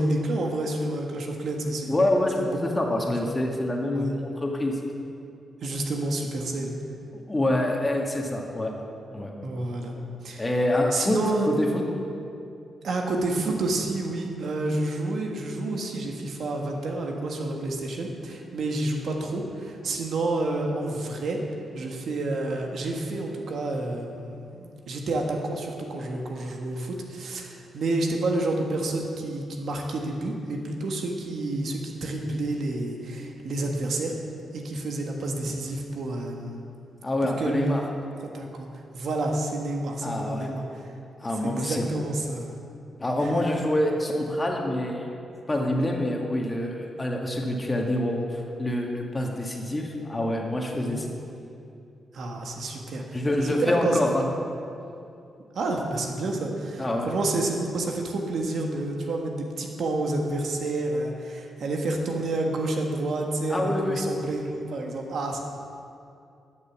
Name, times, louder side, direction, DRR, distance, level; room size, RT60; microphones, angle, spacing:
voice 1, 0.0-1.9 2.4-2.5 3.9-4.1 5.6-6.7 9.4-10.0 10.2-10.4 10.9-11.5 12.8-21.4 21.7-34.1 34.5-36.6 37.2-37.8 38.2-38.7 38.9-40.6 41.4-42.6 43.2-43.4 50.7-51.0 52.1-54.0 55.5-65.4, right 2 dB, 70° right, 1 dB, 1.5 m, -29 dB
voice 2, 1.9-4.8 7.1-8.7 9.1-9.3 9.9-10.0 10.4-11.2 11.6-11.8 37.0-37.8 40.0-40.5 41.2-41.8 43.0-45.1 45.5-51.1 53.1-54.2 56.8-57.1 63.5-64.0, left 1 dB, 20° left, 0 dB, 1.9 m, -26 dB
12.0 x 6.8 x 7.2 m, 2.6 s
cardioid pair, 75°, 0 cm